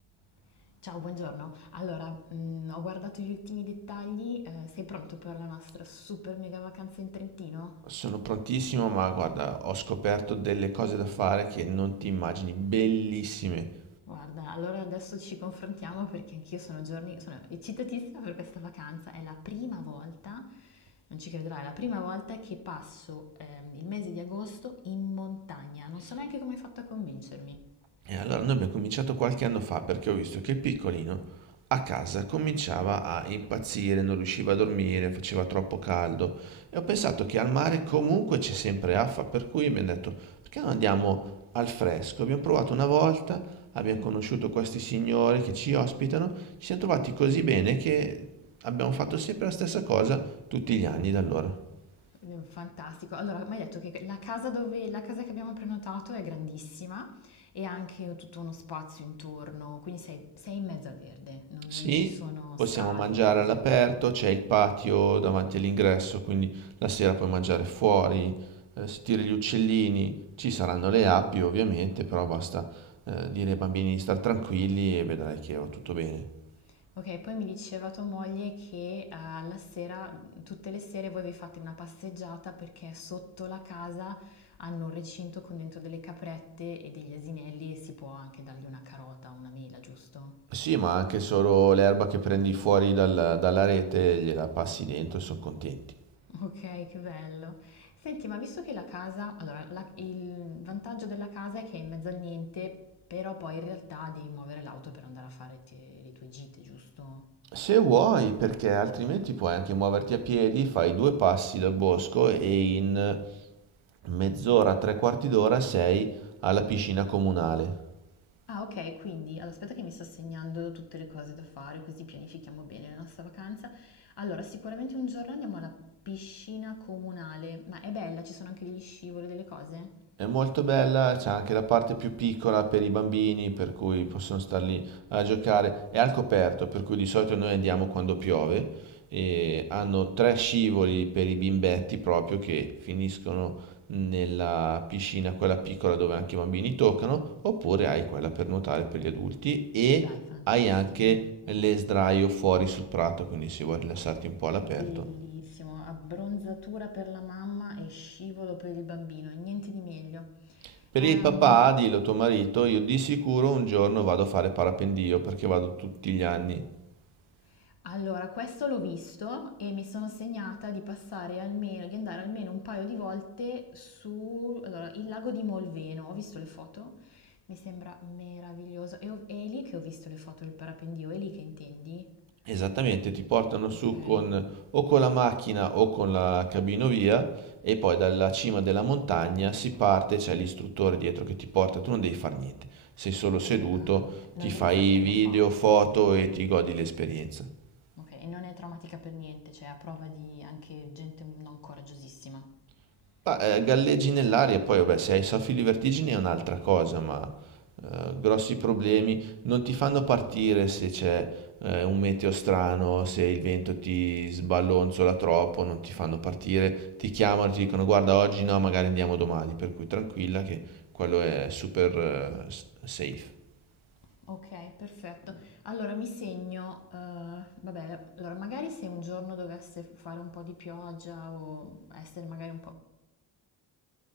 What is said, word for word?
Ciao, buongiorno. Allora, mh, ho guardato gli ultimi dettagli, eh, sei pronto per la nostra super mega vacanza in Trentino? Sono prontissimo, ma guarda, ho scoperto delle cose da fare che non ti immagini, bellissime. Guarda, allora adesso ci confrontiamo perché anch'io sono giorni, sono eccitatissima per questa vacanza, è la prima volta, non ci crederai, è la prima volta che passo ehm, il mese di agosto in montagna, non so neanche come hai fatto a convincermi. E allora noi abbiamo cominciato qualche anno fa perché ho visto che il piccolino a casa cominciava a impazzire, non riusciva a dormire, faceva troppo caldo e ho pensato che al mare comunque c'è sempre affa, per cui mi hanno detto perché non andiamo al fresco? Abbiamo provato una volta, abbiamo conosciuto questi signori che ci ospitano, ci siamo trovati così bene che abbiamo fatto sempre la stessa cosa tutti gli anni da allora. Mm, Fantastico. Allora, mi hai detto che la casa dove, la casa che abbiamo prenotato è grandissima e ha anche tutto uno spazio intorno, quindi sei, sei in mezzo al verde, non, non ci Sì, sono possiamo strade. mangiare all'aperto, c'è il patio davanti all'ingresso, quindi la sera puoi mangiare fuori, eh, sentire gli uccellini, ci saranno le api ovviamente, però basta eh, dire ai bambini di stare tranquilli e vedrai che va tutto bene. Ok, poi mi diceva tua moglie che eh, alla sera, tutte le sere voi vi fate una passeggiata perché sotto la casa hanno un recinto con dentro delle caprette e degli asinelli e si può anche dargli una carota, una mela, giusto? Sì, ma anche solo l'erba che prendi fuori dal- dalla rete gliela passi dentro e sono contenti. Ok, che bello. Senti, ma visto che la casa, allora, la- il vantaggio della casa è che è in mezzo al niente, però poi in realtà devi muovere l'auto per andare a fare te- le tue gite, giusto? Se vuoi, perché altrimenti puoi anche muoverti a piedi, fai due passi dal bosco e in mezz'ora, tre quarti d'ora sei alla piscina comunale. Ah, ok, quindi allora, aspetta che mi sto segnando tutte le cose da fare, così pianifichiamo bene la nostra vacanza. Allora, sicuramente un giorno andiamo alla piscina comunale, ma è bella, ci sono anche degli scivoli, delle cose? È molto bella, c'è anche la parte più piccola per i bambini, per cui possono star lì a giocare. È al coperto, per cui di solito noi andiamo quando piove e hanno tre scivoli per i bimbetti proprio che finiscono nella piscina, quella piccola dove anche i bambini toccano, oppure hai quella per nuotare per gli adulti Dai, e hai fantastico. anche le sdraio fuori sul prato, quindi se vuoi rilassarti un po' all'aperto. Bellissimo, abbronzatura per la mamma e scivolo per il bambino, niente di meglio. Per il Ehm, papà, dillo a tuo marito, io di sicuro un giorno vado a fare parapendio perché vado tutti gli anni. allora, questo l'ho visto e mi sono segnata di passare almeno, di andare almeno un paio di volte su, allora, il lago di Molveno. Ho visto le foto, mi sembra meraviglioso. E ho- è lì che ho visto le foto del parapendio, è lì che intendi? Esattamente, ti portano Ok. su con, o con la macchina o con la cabinovia e poi dalla cima della montagna si parte, c'è l'istruttore dietro che ti porta, tu non devi fare niente, sei solo seduto, ti Non devi fare fai niente, foto. video, foto e ti godi l'esperienza. Ok, e non è traumatica per niente, cioè a prova di anche gente non coraggiosissima. Ma, eh, galleggi nell'aria, poi vabbè, se hai soffi di vertigini è un'altra cosa, ma eh, grossi problemi non ti fanno partire se c'è eh, un meteo strano, se il vento ti sballonzola troppo, non ti fanno partire, ti chiamano, ti dicono guarda oggi no, magari andiamo domani, per cui tranquilla che quello è super eh, s- safe. Ok, perfetto. Allora mi segno, eh, vabbè, allora magari se un giorno dovesse fare un po' di pioggia o essere magari un po'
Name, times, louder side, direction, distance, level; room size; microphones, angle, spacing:
voice 1, 0.8-7.8 14.1-27.7 52.1-63.6 76.7-90.4 96.3-107.3 109.0-109.1 118.5-130.0 132.5-132.6 149.9-151.3 153.6-153.8 154.6-161.8 167.5-182.1 183.8-184.3 193.3-196.0 198.0-202.5 224.3-232.7, left 5 dB, 55° left, 1.3 m, -39 dB
voice 2, 7.9-13.7 28.1-31.2 31.7-41.3 41.5-48.2 48.6-51.6 61.7-62.1 62.6-68.4 68.8-76.2 90.5-95.8 107.5-113.2 114.0-116.2 116.4-117.8 130.2-150.1 150.5-155.0 160.6-166.6 182.5-197.5 203.3-207.3 207.8-220.6 220.9-223.3, right 8 dB, 75° right, 0.9 m, -26 dB
12.5 x 5.3 x 3.9 m
cardioid pair, 60°, 48 cm